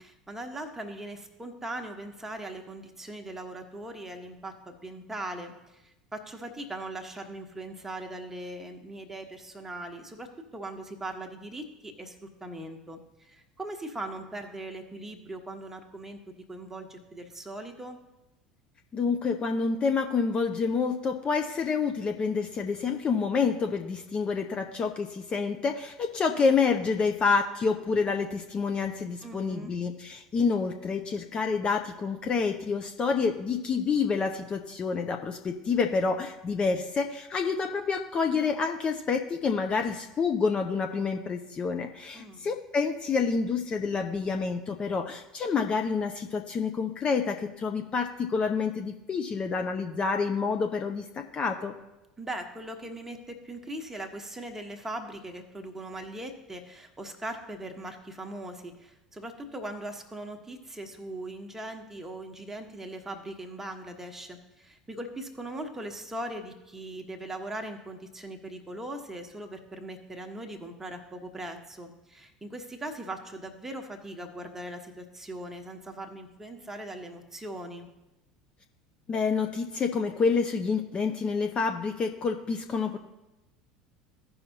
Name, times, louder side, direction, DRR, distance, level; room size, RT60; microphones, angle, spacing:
voice 1, 0.0-16.2 16.5-18.0 29.2-29.8 42.1-42.5 52.2-77.9, right 1 dB, 10° right, 4 dB, 1.2 m, -40 dB
voice 2, 18.9-51.1 51.3-51.7 79.1-83.0, left 5 dB, 30° left, 4 dB, 0.6 m, -28 dB
15.5 x 5.6 x 2.8 m, 0.97 s
figure-of-eight pair, 70°, 4 cm